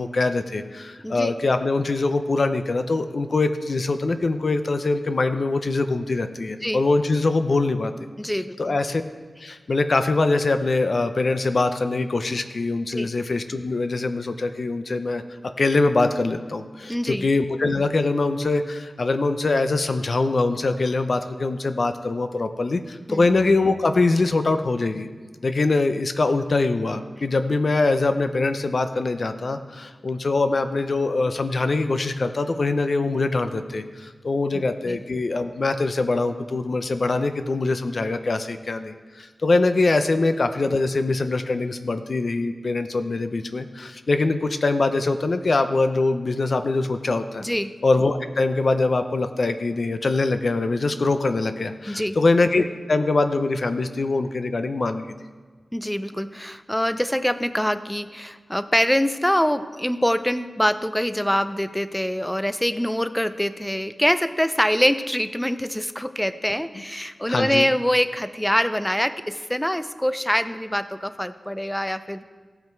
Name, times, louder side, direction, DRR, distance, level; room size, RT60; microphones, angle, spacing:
voice 1, 0.0-7.9 8.3-9.0 9.4-15.2 15.6-25.1 25.4-47.4 47.8-55.1 67.3-67.7, left 3 dB, 55° left, 8 dB, 0.5 m, -23 dB
voice 2, 1.0-1.3 6.6-6.8 8.2-8.8 12.9-13.1 16.9-17.3 23.1-23.3 34.5-35.0 47.4-47.7 51.9-52.2 55.7-72.2, equal, 5° left, 12 dB, 0.4 m, -24 dB
15.0 x 5.6 x 4.5 m, 1.5 s
wide cardioid pair, 95°, 0 cm